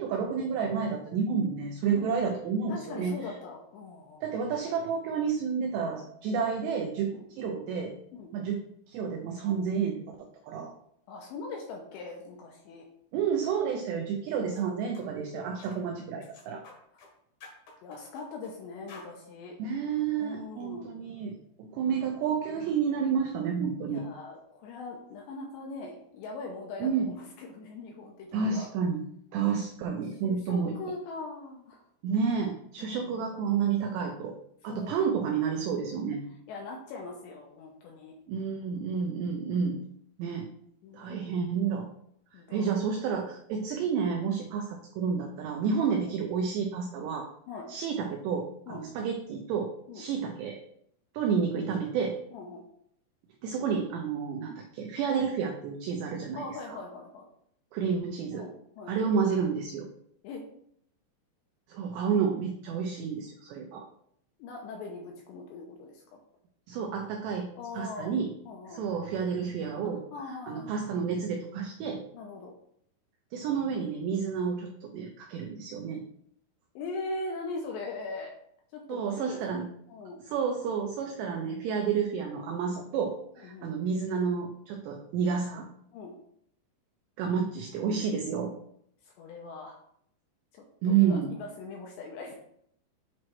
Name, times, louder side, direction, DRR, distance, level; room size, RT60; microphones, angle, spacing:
voice 1, 0.0-3.2 4.2-7.9 8.3-8.6 8.9-10.7 13.1-16.6 19.6-24.0 26.8-27.2 28.3-29.0 29.3-30.8 32.0-34.4 34.6-36.2 38.3-39.8 40.2-40.5 40.9-41.9 42.3-47.3 47.7-50.6 51.1-52.2 53.4-56.8 57.7-58.5 58.9-59.9 61.7-63.9 66.7-67.5 67.7-68.3 68.7-70.0 70.5-72.0 73.3-76.1 78.9-79.7 80.2-85.7 87.2-88.5 90.8-91.3, right 6 dB, 90° right, 3 dB, 2.4 m, -30 dB
voice 2, 2.7-4.4 7.1-7.2 8.1-8.3 11.1-12.9 14.3-14.4 14.9-15.0 17.8-19.6 20.2-20.9 23.9-28.7 30.2-31.8 32.8-33.2 34.6-35.0 36.5-38.2 40.8-41.2 42.3-42.8 45.8-46.0 47.5-47.7 48.7-48.8 49.9-50.0 52.3-52.6 56.4-57.3 58.3-59.1 60.2-60.4 64.4-66.2 67.6-68.1 68.5-68.8 70.1-71.0 72.1-72.5 76.8-78.3 78.7-80.2 81.2-81.6 82.9-83.0 83.5-83.7 85.9-86.2 89.0-89.8 90.5-92.4, left 3 dB, 80° left, 0 dB, 2.6 m, -41 dB
sound 1, 14.4-14.6 14.9-15.1 15.6-15.8 16.2-17.1 17.4-18.5 18.9-19.1, left 3 dB, 65° left, 1.9 m, -51 dB
8.7 x 3.2 x 4.4 m, 0.70 s
omnidirectional pair, 5.7 m